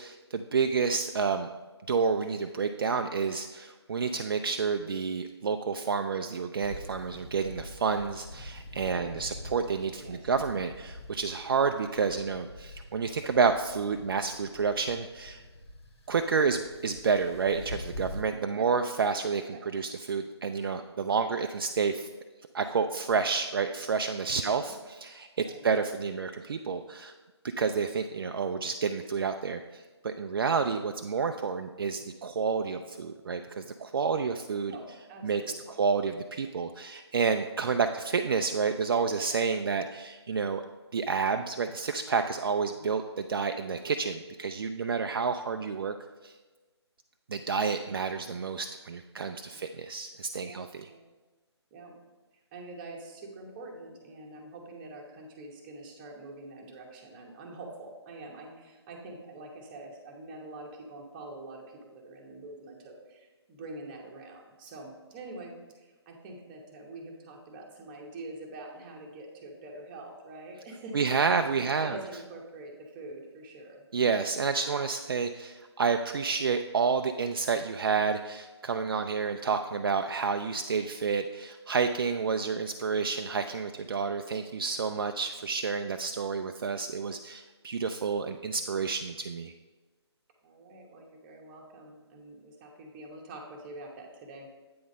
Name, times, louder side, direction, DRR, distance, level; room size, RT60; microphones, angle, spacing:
voice 1, 0.0-1.5 1.9-15.4 16.1-22.1 22.5-27.1 27.6-34.7 35.2-35.4 35.7-40.6 40.9-45.9 46.2-46.3 47.3-50.9 70.9-72.0 73.9-89.5, right 5 dB, 50° right, 6 dB, 0.4 m, -29 dB
sound 1, 6.6-18.2, left 1 dB, 65° left, 1.2 m, -45 dB
voice 2, 8.9-9.3 10.0-10.3 18.5-18.7 19.5-19.6 21.2-21.3 24.4-24.8 25.4-25.7 34.1-34.3 34.7-35.8 49.5-49.7 50.4-51.0 51.7-51.9 52.5-71.1 71.5-73.9 90.4-94.5, right 2 dB, 20° right, 0 dB, 1.0 m, -45 dB
8.5 x 3.9 x 5.1 m, 1.3 s
figure-of-eight pair, 150°, 15 cm